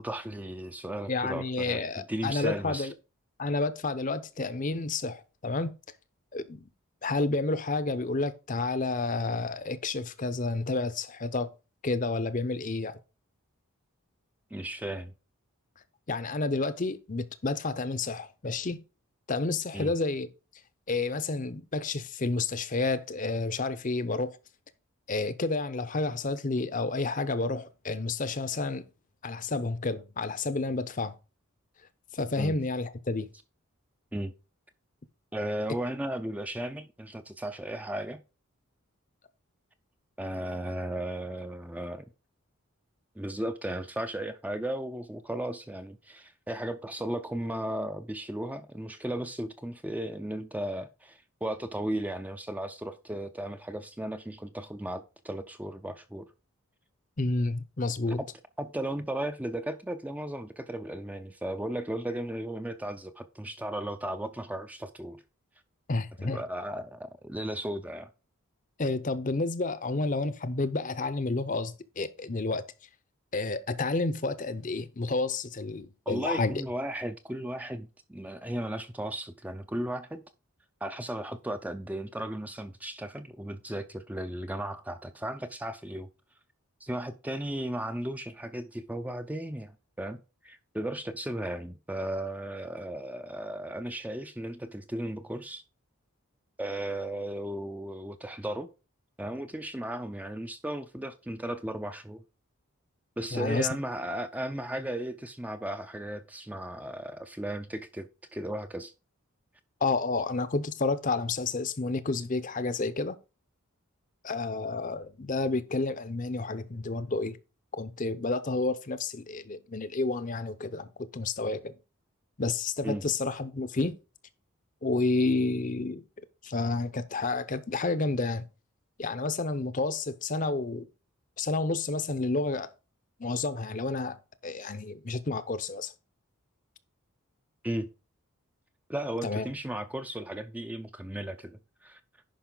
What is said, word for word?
وضح لي سؤالك كده يعني أكتر، اديني انا مثال بدفع مثلا. دل... انا بدفع دلوقتي تأمين صحي، تمام. هل بيعملوا حاجة بيقول لك تعالى اكشف كذا نتابع صحتك كده، ولا بيعمل ايه يعني؟ مش فاهم. يعني انا دلوقتي بت... بدفع تأمين صحي، ماشي. التأمين الصحي ده مم. زي إيه؟ مثلا بكشف في المستشفيات، إيه مش عارف ايه، بروح إيه كده يعني. لو حاجة حصلت لي او اي حاجة بروح المستشفى مثلا، على حسابهم كده، على حساب اللي انا بدفعه. مم. ففهمني يعني الحتة دي. مم. آه هو هنا بيبقى شامل، انت ما بتدفعش اي حاجه. آه بالظبط، يعني ما بتدفعش اي حاجه و- وخلاص يعني. اي حاجه بتحصل لك هم بيشيلوها. المشكله بس بتكون في ايه، ان انت وقت طويل. يعني مثلا عايز تروح ت- تعمل حاجه في اسنانك، ممكن تاخد معاك ثلاث شهور اربع شهور. امم حتى مظبوط. حتى لو انت رايح لدكاتره، تلاقي معظم الدكاتره بالالماني. فبقول لك لو انت جاي من الالماني تعذب، حتى مش تعرف لو تعب بطنك مش هتعرف تقول. هتبقى ليله سوداء يعني. إيه طب بالنسبة عموما، لو أنا حبيت بقى أتعلم اللغة، قصدي إيه دلوقتي، إيه أتعلم في وقت قد إيه متوسط ال- والله كل الحاجة؟ واحد كل واحد ما هي ملهاش متوسط، لأن كل واحد على حسب يحط وقت قد إيه. أنت راجل مثلا بتشتغل وبتذاكر للجامعة بتاعتك، فعندك ساعة في اليوم. في واحد تاني ما عندوش الحاجات دي، فوبعدين يعني فاهم. ما تقدرش تحسبها يعني. ف أنا شايف إن أنت تلتزم بكورس، آه، و- وتحضره، فاهم، وتمشي معاهم. يعني المستوى المفروض ياخد من ثلاث لأربع شهور. بس يعني ايه اهم مثلا. اهم حاجه ايه، تسمع بقى حاجات، تسمع افلام، تكتب كده وهكذا. آه آه أنا كنت اتفرجت على مسلسل اسمه نيكوز فيك، حاجة زي كده. آه ده بيتكلم ألماني وحاجات من دي برضه. إيه كنت بدأت أدور في نفس ال من ال إيه وان يعني، وكده كنت مستواي كده. بس استفدت مم. الصراحة منه فيه. و فكانت ح- كانت حاجة جامدة يعني. يعني مثلا متوسط سنة و سنة ونص مثلا للغة معظمها، يعني لو أنا يعني مشيت مع كورس مثلا. مم. لا، هو انت تمام. تمشي مع كورس والحاجات دي ايه مكمله كده.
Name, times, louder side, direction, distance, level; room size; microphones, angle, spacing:
voice 1, 0.0-2.9 14.5-15.1 19.7-19.9 32.4-32.6 34.1-34.3 35.3-38.2 40.2-42.1 43.2-56.3 58.1-58.2 58.6-65.2 66.2-68.1 76.1-80.2 80.8-86.1 86.8-89.7 90.0-95.6 96.6-98.7 99.2-102.2 103.2-108.9 122.8-123.0 137.6-137.9 138.9-142.0, right 1 dB, 5° right, 0.5 m, -35 dB
voice 2, 1.1-2.9 3.4-5.7 6.3-6.7 7.0-11.5 11.8-13.0 16.1-18.8 19.3-20.3 20.9-24.4 25.1-28.9 29.2-31.2 32.1-33.3 57.2-58.2 65.9-66.4 68.8-72.6 73.3-76.6 103.3-103.7 109.8-113.2 114.2-117.4 117.7-121.8 122.4-124.0 124.8-126.0 126.4-128.5 129.0-130.9 131.4-132.7 133.2-134.2 134.4-135.9 139.2-139.5, left 3 dB, 35° left, 0.6 m, -30 dB
10.5 x 5.3 x 3.9 m
head